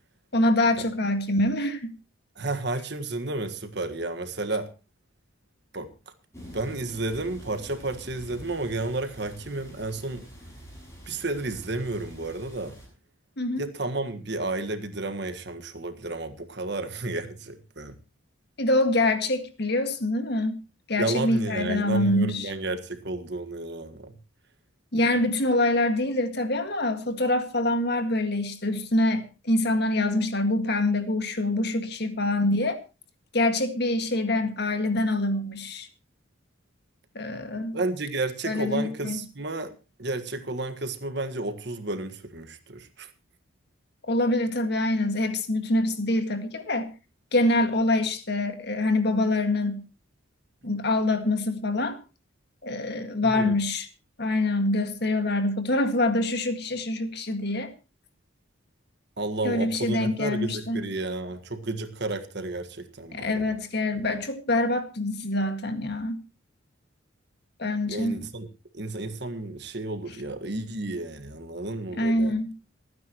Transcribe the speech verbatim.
Ona daha çok hakimim. Ha, hakimsin değil mi? Süper ya. Mesela bak, ben izledim, parça parça izledim ama genel olarak hakimim. En son bir süredir izlemiyorum bu arada da. Hı hı. Ya tamam, bir aile bir drama yaşamış olabilir ama bu kadar mı gerçekten? Bir de o gerçek biliyorsun değil mi? Gerçek bir Yalan ya, hikayeden inanmıyorum ben alınmış. gerçek olduğunu ya. Yani bütün olaylar değildir tabii ama fotoğraf falan var böyle işte üstüne insanlar yazmışlar bu pembe, bu şu, bu şu kişi falan diye. Gerçek bir şeyden, aileden alınmış. Ee, Bence gerçek öyle bir olan hikaye. kısmı gerçek olan kısmı bence otuz bölüm sürmüştür. Olabilir tabii aynen. Hepsi, bütün hepsi değil tabii ki de. Genel olay işte e, hani babalarının aldatması falan e, Hmm. varmış. Aynen gösteriyorlardı fotoğraflarda şu şu kişi şu şu kişi diye. Allah'ım, Öyle bir şey Apollo ne denk kadar gelmişti. gıcık biri ya. Çok gıcık karakter gerçekten bu arada. Evet gel ben çok berbat bir dizi zaten ya bence. Yani insan insan insan şey olur ya, iyi yani, anladın mı böyle? Aynen.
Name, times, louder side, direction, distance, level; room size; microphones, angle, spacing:
voice 1, 0.3-1.9 13.4-13.6 18.6-20.6 20.9-22.5 24.9-32.8 33.3-35.9 37.2-37.8 38.4-39.2 44.1-46.9 47.3-49.8 50.6-52.0 52.6-53.9 54.2-57.7 59.4-60.8 63.1-66.2 67.6-68.2 72.0-72.5, left 2 dB, 55° left, 1.9 m, -25 dB
voice 2, 2.3-4.7 5.7-5.9 6.5-10.3 11.1-12.8 13.6-17.9 21.0-24.2 37.7-39.7 40.0-43.1 53.2-53.6 59.2-63.5 67.8-68.5 68.7-72.3, right 2 dB, 55° right, 1.6 m, -32 dB
sound 1, 6.3-12.9, equal, 15° left, 6.6 m, -46 dB
28.0 x 9.7 x 3.0 m
head